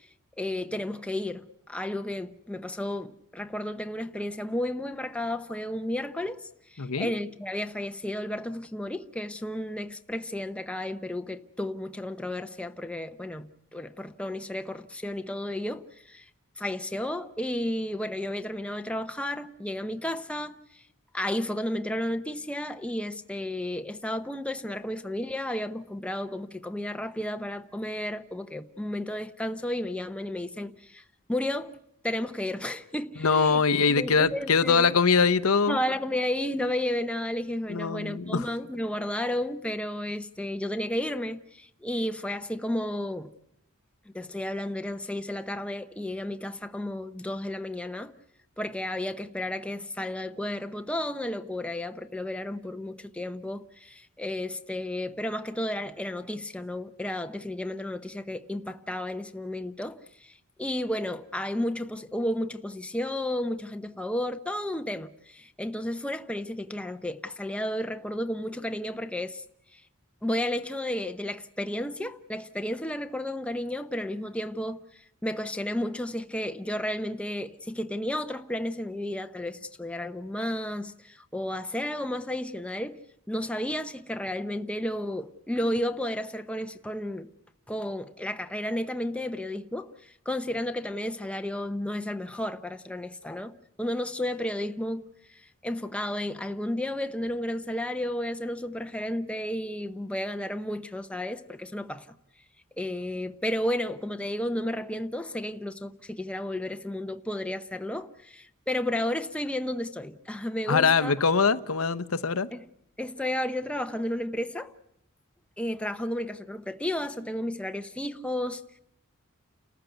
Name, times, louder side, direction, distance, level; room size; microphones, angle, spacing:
voice 1, 0.4-16.3 16.6-20.8 21.1-31.0 31.3-31.8 32.0-34.9 35.7-43.3 44.1-48.1 48.6-69.4 69.7-69.8 70.2-83.0 83.3-87.3 87.7-102.1 102.8-111.1 112.5-112.6 113.0-114.7 115.6-118.8, left 1 dB, 5° left, 0.8 m, -32 dB
voice 2, 6.8-7.1 33.2-35.8 37.7-38.5 110.7-112.5, left 5 dB, 75° left, 0.9 m, -23 dB
30.0 x 14.0 x 9.3 m
head